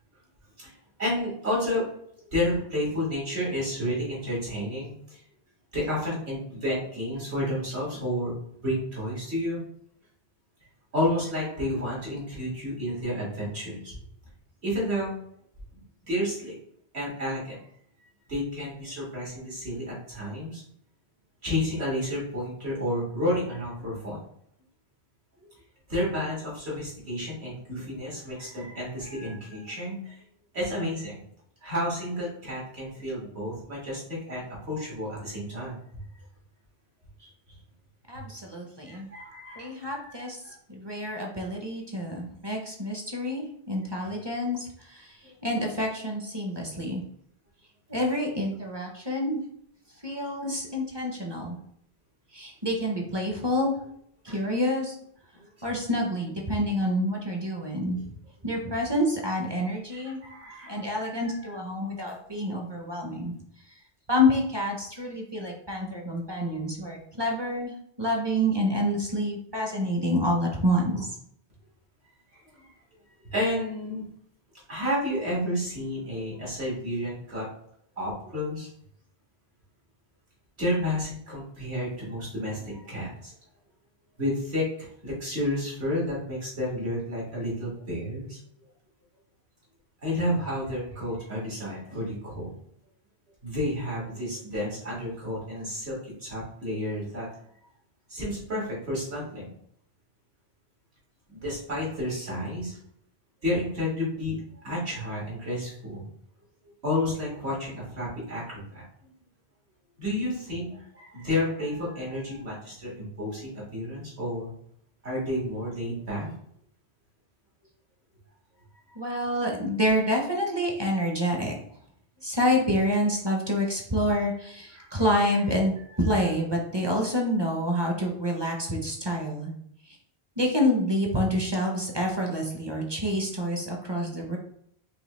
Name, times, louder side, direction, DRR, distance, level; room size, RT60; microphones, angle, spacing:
voice 1, 1.0-1.9 2.2-5.2 5.7-8.3 8.6-9.6 10.9-14.0 14.6-15.1 15.7-15.8 16.1-16.6 16.9-17.6 18.3-20.6 21.4-24.2 25.9-30.1 30.5-31.2 31.6-36.0 37.2-37.3 38.9-40.6 45.2-45.4 54.3-54.4 59.9-61.6 72.3-72.7 73.2-74.1 74.7-77.5 78.0-78.7 80.6-83.3 84.2-88.4 90.0-92.5 93.4-97.3 98.1-99.5 101.3-102.8 103.4-104.4 104.6-106.0 106.8-109.1 110.0-114.5 115.0-116.3 124.7-125.0, left 1 dB, 80° right, -6 dB, 2.0 m, -31 dB
voice 2, 38.1-39.1 39.6-40.4 40.7-47.0 47.9-49.4 50.0-51.6 52.3-53.7 54.2-54.9 55.6-58.0 58.4-60.2 60.7-63.3 64.1-71.2 119.0-121.6 122.2-129.5 129.9-130.0 130.4-134.4, equal, 30° right, 0 dB, 0.6 m, -28 dB
5.6 x 2.3 x 3.2 m, 0.69 s
omnidirectional pair, 1.1 m